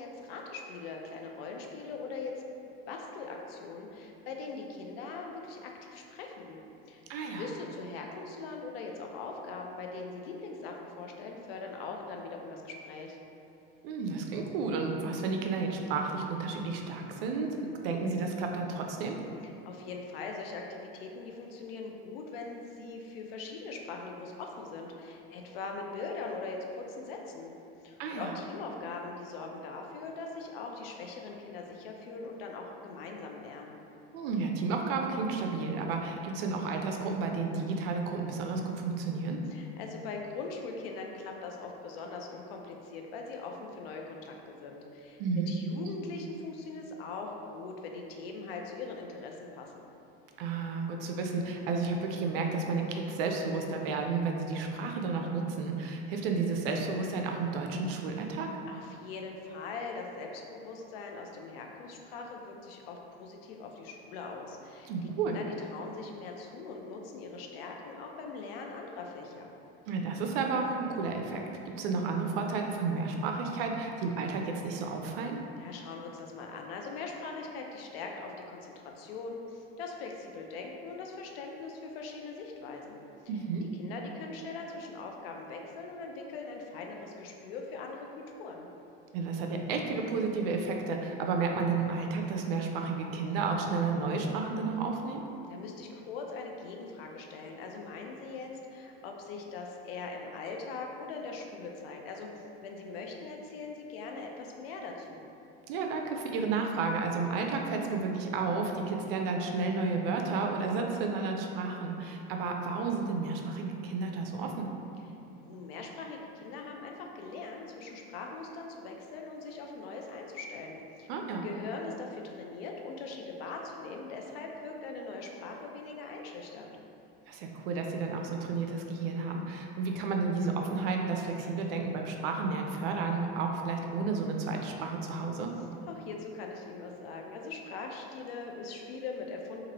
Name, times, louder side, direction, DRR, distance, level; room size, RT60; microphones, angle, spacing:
voice 1, 0.0-2.4 2.9-6.6 6.9-7.0 7.4-13.2 19.6-27.5 27.8-33.8 39.5-45.2 45.5-49.9 58.7-64.9 65.3-65.5 65.7-69.5 75.6-83.0 83.8-88.7 95.4-105.3 115.3-126.8 135.9-139.6, left 4 dB, 80° left, 1 dB, 0.5 m, -41 dB
voice 2, 7.1-7.5 13.8-17.6 17.8-19.2 28.0-28.3 34.1-39.4 45.2-45.5 50.4-58.5 64.8-65.4 69.9-75.4 83.3-83.7 89.1-95.2 105.7-114.7 121.1-121.4 127.3-135.5, right 4 dB, 75° right, 2 dB, 0.5 m, -32 dB
2.8 x 2.5 x 2.9 m, 2.8 s
supercardioid pair, 105°, 29 cm